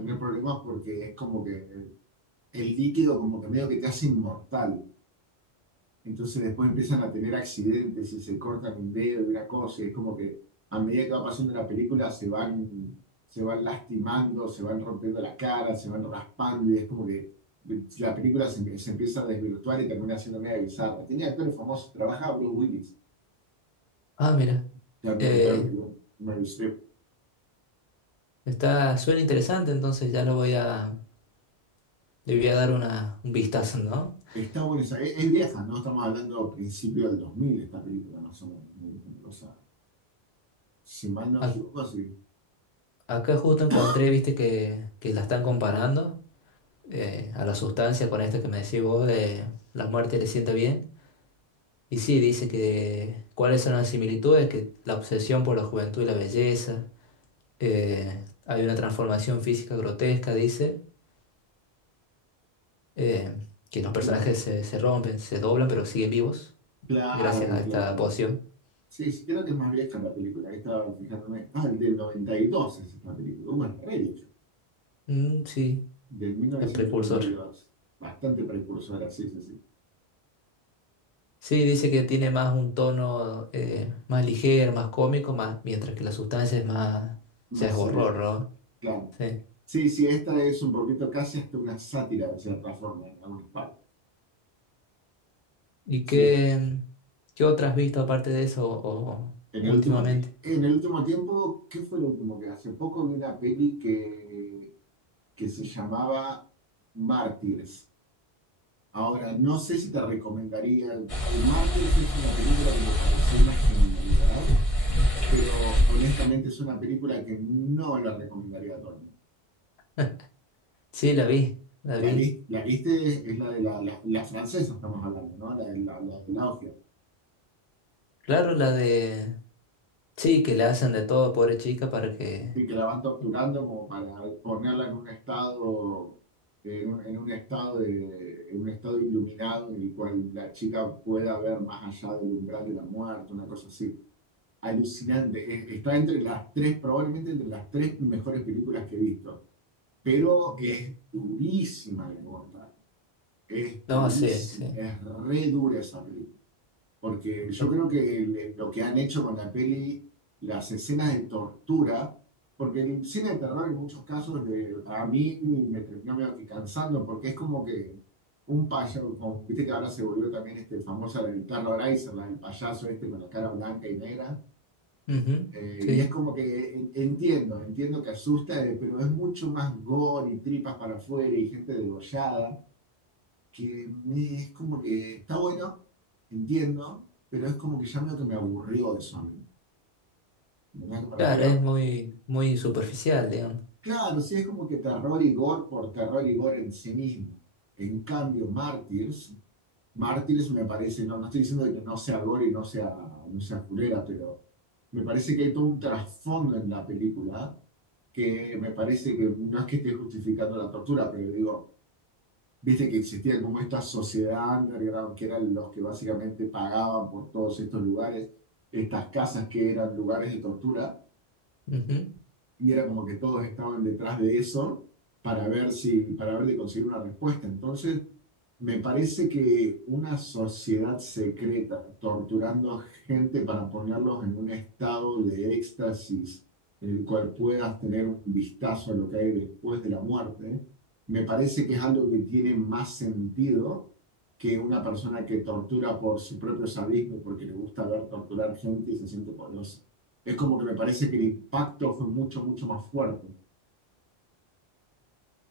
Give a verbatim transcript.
tener problemas porque es como que el, el líquido como que medio que te hace inmortal. Entonces después empiezan a tener accidentes y se cortan un dedo y una cosa, y es como que a medida que va pasando la película se van, se van lastimando, se van rompiendo la cara, se van raspando, y es como que la película se, se empieza a desvirtuar y termina siendo media bizarra. Tiene actores famosos, trabaja Bruce Willis. Ah, mira. Eh, me gustó. Está, suena interesante, entonces ya lo voy a... Le voy a dar una, un vistazo, ¿no? Está buena, es, es vieja, ¿no? Estamos hablando a principios del dos mil, esta película, no somos muy cosa. Si mal no equivoco, sí. Acá justo encontré, viste, que, que la están comparando eh, a la sustancia con esta que me decís vos, de La muerte le sienta bien. Y sí, dice que cuáles son las similitudes, que la obsesión por la juventud y la belleza, eh, hay una transformación física grotesca, dice, eh, que los personajes se, se rompen, se doblan, pero siguen vivos, claro, gracias a esta claro. poción. Sí, sí, creo que es más vieja la película, que estaba fijándome. Ah, del noventa y dos es esta película, bueno, re vieja. Mm, sí, del mil novecientos noventa y dos. Bastante precursora, sí, sí, sí. Sí, dice que tiene más un tono eh, más ligero, más cómico, más, mientras que la sustancia es más, o sea, es horror, ¿no? Claro. Sí. sí, sí, esta es un poquito casi hasta una sátira de cierta forma en algunas partes. ¿Y qué, sí. qué otras has visto aparte de eso o, en el últimamente? Último, en el último tiempo, ¿qué fue lo último que hace poco vi una peli que, que se llamaba Mártires? Ahora, no sé si te recomendaría. El Mártires es una película que me pareció una genialidad, pero honestamente es una película que no la recomendaría a todo el mundo. Sí, la vi. La, vi. la, vi, la viste, es la de la, la, la francesa, estamos hablando, ¿no? La de la, la, la Augia. Claro, la de. Sí, que le hacen de todo, pobre chica, para que. Sí, que la van torturando como para ponerla en un estado. En un, en un estado de en un estado iluminado en el cual la chica pueda ver más allá del umbral de la muerte, una cosa así alucinante. Está entre las tres, probablemente entre las tres mejores películas que he visto, pero es durísima de montar, es no, sí, sí. es re dura esa película, porque yo creo que lo que han hecho con la peli, las escenas de tortura. Porque el cine de terror en muchos casos de, a mí me terminó medio cansando, porque es como que un payaso, como viste que ahora se volvió también este famoso del Terrorizer, el payaso este con la cara blanca y negra. Uh-huh, eh, sí. Y es como que entiendo, entiendo que asusta, pero es mucho más gore y tripas para afuera y gente degollada, que me, es como que está bueno, entiendo, pero es como que ya medio que me aburrió eso a mí. Claro, es muy, muy superficial, digamos. Claro, sí, es como que terror y gore por terror y gore en sí mismo. En cambio, Mártires, Mártires me parece, no, no estoy diciendo que no sea gore y no sea, no sea culera, pero me parece que hay todo un trasfondo en la película que me parece que no es que esté justificando la tortura, pero digo, viste que existía como esta sociedad underground que eran los que básicamente pagaban por todos estos lugares, estas casas que eran lugares de tortura, uh-huh. y era como que todos estaban detrás de eso para ver si, para ver de conseguir una respuesta. Entonces, me parece que una sociedad secreta torturando gente para ponerlos en un estado de éxtasis en el cual puedas tener un vistazo a lo que hay después de la muerte, me parece que es algo que tiene más sentido que una persona que tortura por su propio sadismo, porque le gusta ver torturar gente y se siente poderosa. Es como que me parece que el impacto fue mucho, mucho más fuerte.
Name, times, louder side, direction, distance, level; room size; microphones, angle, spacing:
voice 1, 0.0-1.9 2.5-4.8 6.0-10.3 10.7-12.9 13.3-17.2 17.6-22.8 25.0-25.9 26.2-26.7 34.3-39.5 40.9-42.1 43.7-44.0 64.0-64.2 66.9-68.1 68.9-74.1 76.1-77.5 78.0-79.6 87.5-88.2 88.8-89.1 89.7-93.7 96.1-96.4 99.5-100.2 100.4-104.7 105.4-106.4 106.9-107.8 108.9-114.6 115.3-119.1 122.0-126.7 132.5-136.1 136.6-143.9 144.6-149.4 150.0-152.7 153.5-156.3 157.0-160.0 160.4-162.1 162.6-168.0 168.5-174.4 175.5-182.5 183.5-185.7 186.3-187.0 187.3-189.4 190.7-191.5 193.8-197.3 197.8-199.4 200.0-204.3 204.9-207.5 208.1-211.6 212.6-218.2 218.7-220.9 222.6-224.8 225.2-228.0 228.6-236.4 236.8-240.6 241.1-243.8 244.4-249.8 250.3-253.3, right 2 dB, 25° right, 0.3 m, -29 dB
voice 2, 24.2-24.6 25.2-25.7 28.5-31.0 32.3-34.4 41.4-41.5 43.1-46.1 46.8-50.8 51.9-56.8 57.6-60.8 63.0-63.4 63.7-66.5 67.1-68.4 75.1-75.8 76.7-77.3 81.4-87.1 87.6-88.4 89.2-89.3 95.9-96.8 97.4-99.3 99.6-100.2 120.0-120.1 120.9-121.5 121.8-122.2 128.3-129.4 130.2-132.5 153.9-154.8 175.1-175.5 175.9-176.1 191.2-193.6 221.7-222.1, left 2 dB, 75° left, 0.8 m, -25 dB
sound 1, 111.1-116.3, equal, 35° left, 0.8 m, -22 dB
2.4 x 2.3 x 2.4 m
omnidirectional pair, 1.1 m